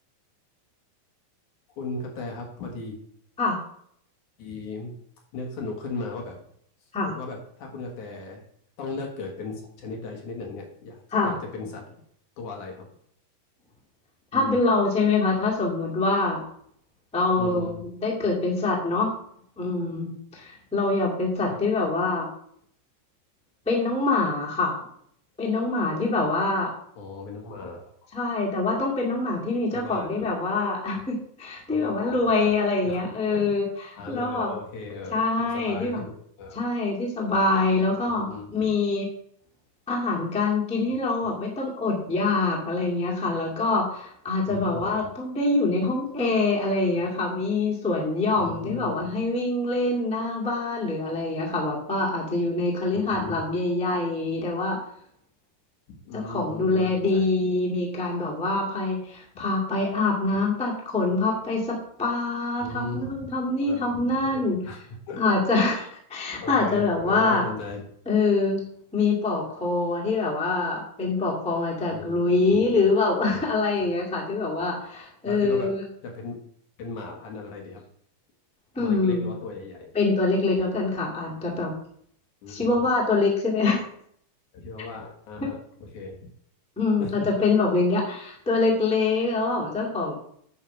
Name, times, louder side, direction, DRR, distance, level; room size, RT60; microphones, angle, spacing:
voice 1, 1.8-3.0 4.4-5.0 5.3-6.4 7.1-8.4 8.8-11.8 12.4-12.9 14.3-14.6 17.4-17.8 21.5-21.6 27.0-27.9 29.7-30.3 31.7-32.6 32.9-33.4 34.0-35.2 35.5-36.6 38.1-38.7 44.5-45.1 48.4-49.1 52.9-53.4 56.0-57.3 59.3-59.4 62.6-63.3 63.6-64.0 64.3-65.4 66.4-67.8 71.9-72.9 73.3-73.5 73.8-73.9 75.2-75.7 76.0-76.4 76.8-77.8 78.8-79.9 82.4-82.7 84.5-86.2 87.0-87.3, left 3 dB, 60° left, 1 dB, 2.5 m, -37 dB
voice 2, 14.3-16.4 17.1-19.1 19.6-22.3 23.6-24.8 25.4-26.7 28.1-34.5 35.1-36.0 36.5-39.1 39.9-54.8 56.1-64.6 65.2-65.8 66.1-67.5 68.0-68.6 68.9-75.8 78.7-79.3 79.9-81.7 82.5-83.8 85.4-85.5 86.8-90.2, left 3 dB, 5° left, -3 dB, 0.5 m, -25 dB
10.0 x 4.7 x 6.1 m, 0.66 s
omnidirectional pair, 4.7 m